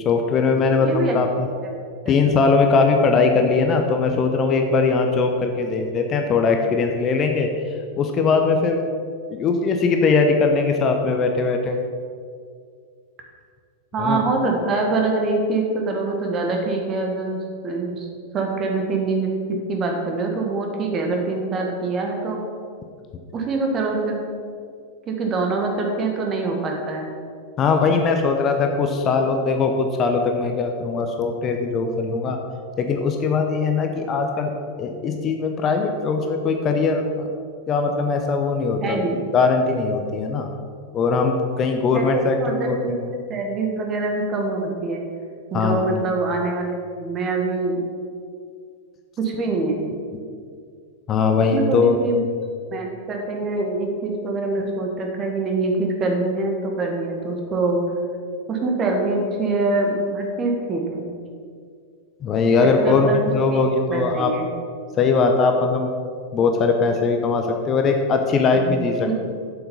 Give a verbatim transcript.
Software में मैंने मतलब काफी तीन सालों में काफी पढ़ाई कर ली है ना, तो मैं सोच रहा हूँ एक बार यहाँ जॉब करके देख लेते हैं, थोड़ा एक्सपीरियंस ले लेंगे। उसके बाद में फिर यूपीएससी की तैयारी कर लेंगे साथ में बैठे बैठे, है हाँ, ना। हो सकता है, पर अगर एक चीज पे करोगे तो ज्यादा ठीक है। अगर सॉफ्टवेयर में तीन दिन जिस चीज की बात कर रहे हो तो वो ठीक है, अगर तीन साल किया है तो उसी पे करो फिर, क्योंकि दोनों में करते हैं तो नहीं हो पाता है। हाँ वही मैं सोच रहा था, कुछ सालों देखो कुछ सालों तक मैं क्या करूँगा, सॉफ्टवेयर की जॉब कर लूंगा। लेकिन उसके बाद ये है ना कि आजकल इस चीज में प्राइवेट जॉब्स में कोई करियर क्या मतलब ऐसा वो नहीं है होता, नहीं, गारंटी नहीं होती है ना। और हम कहीं है गवर्नमेंट नहीं, सेक्टर में मतलब होते हैं। सैलरीज वगैरह भी कम होती है, जो हाँ मतलब आने वाले time में अभी कुछ भी नहीं है। हाँ वही उसमें तो। थोड़ी सी मेहनत करते हैं एक चीज को, अगर हमने सोच रखा है कि नहीं ये चीज करनी है तो करनी है, तो उसको उसमें सैलरी अच्छी है, हर चीज ठीक है, वही अगर प्रॉब्लम गवर्नमेंट जॉब नहीं होगी तो करना आप, चाहिए। सही बात है, आप मतलब बहुत सारे पैसे भी कमा सकते हो और एक अच्छी लाइफ भी जी सकते हो।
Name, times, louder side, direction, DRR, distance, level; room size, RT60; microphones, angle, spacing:
voice 1, 0.0-1.5 2.1-8.8 9.3-11.8 14.0-14.2 27.6-32.4 32.8-34.5 34.8-37.3 37.7-40.5 40.9-43.1 45.5-45.9 51.1-52.0 62.2-64.4 65.0-65.9 66.3-69.1, left 4 dB, 30° left, 4 dB, 0.8 m, -20 dB
voice 2, 0.8-1.2 2.0-2.2 13.9-18.1 18.3-22.4 23.3-24.2 25.1-27.1 38.8-39.2 41.9-42.9 43.3-45.0 45.5-47.8 49.2-49.8 51.5-52.2 52.7-57.8 58.5-61.1 62.6-64.5 68.6-68.8 69.1-69.2, right 3 dB, 30° right, 1 dB, 1.7 m, -24 dB
7.6 x 7.0 x 5.5 m, 2.2 s
figure-of-eight pair, 90°, 0 cm